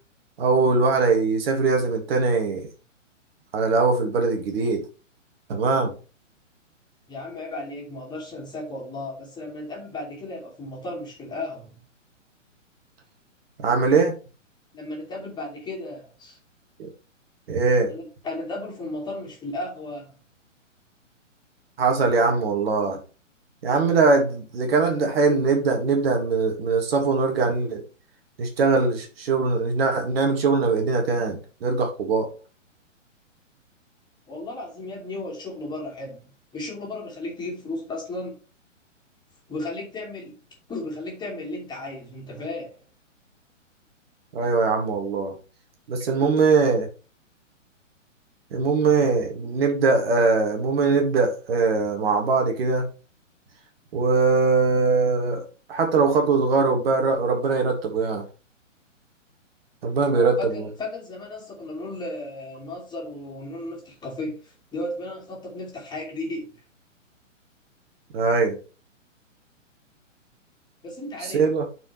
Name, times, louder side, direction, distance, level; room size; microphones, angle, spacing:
voice 1, 0.4-2.7 3.5-4.9 5.5-5.9 13.6-14.1 16.8-16.9 17.5-17.9 21.8-23.0 23.6-27.8 28.4-32.3 44.3-45.3 45.9-46.9 48.5-52.9 53.9-55.4 55.7-58.2 59.8-60.7 68.1-68.6 71.3-71.7, right 4 dB, 50° right, 2.0 m, -21 dB
voice 2, 7.1-11.8 14.7-16.4 17.9-20.2 34.3-38.4 39.5-40.4 40.7-42.8 46.2-46.3 60.1-66.5 70.8-71.5, left 2 dB, 10° left, 2.7 m, -35 dB
11.5 x 4.7 x 3.2 m
figure-of-eight pair, 125°, 38 cm